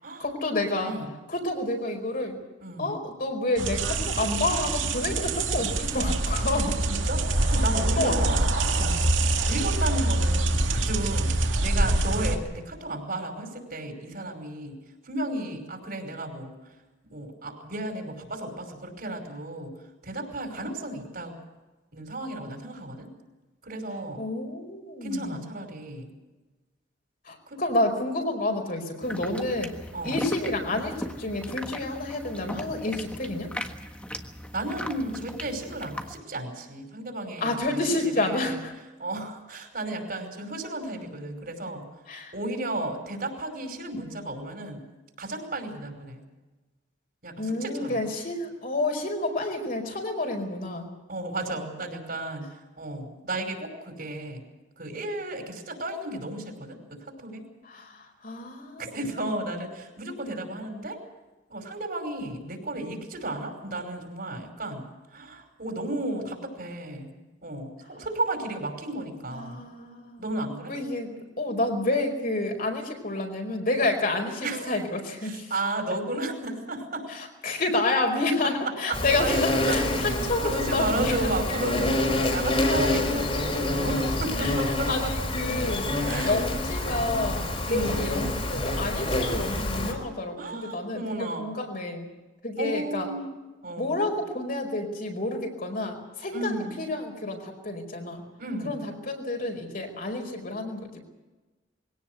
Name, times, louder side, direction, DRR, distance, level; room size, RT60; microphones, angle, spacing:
voice 1, 0.2-1.0 1.3-2.4 2.8-6.8 8.0-8.3 8.8-9.0 24.2-25.3 27.2-29.7 30.0-33.5 37.4-38.7 42.1-42.3 47.4-50.9 57.6-59.4 69.3-70.3 70.7-75.5 77.1-81.6 84.4-84.6 84.9-85.9 86.2-92.1 92.4-93.1 93.8-98.2 98.6-101.0, left 2 dB, 50° left, 2 dB, 4.9 m, -29 dB
voice 2, 0.8-1.1 2.6-3.0 6.9-8.4 9.5-14.8 15.0-16.5 17.1-19.7 20.0-21.3 21.9-23.1 23.6-24.2 25.0-26.1 27.5-27.6 29.9-30.2 34.5-38.6 39.0-41.8 42.3-44.8 45.2-46.2 47.2-48.1 51.1-52.5 52.8-54.4 54.8-57.4 58.8-61.0 61.5-64.9 65.1-67.1 67.4-69.7 70.2-70.7 74.4-74.8 75.2-77.1 78.9-80.1 80.4-85.1 86.0-86.4 87.7-88.3 90.4-91.6 92.6-93.3 93.6-94.0 96.3-96.9 98.4-98.8, right 1 dB, 50° right, 4 dB, 5.5 m, -33 dB
sound 1, 3.6-12.4, right 2 dB, 90° right, 2.2 m, -25 dB
sound 2, 29.0-36.2, left 1 dB, 5° left, 1.5 m, -38 dB
Insect, 78.9-89.9, left 1 dB, 30° left, 4.5 m, -27 dB
22.5 x 17.5 x 8.2 m, 1.2 s
head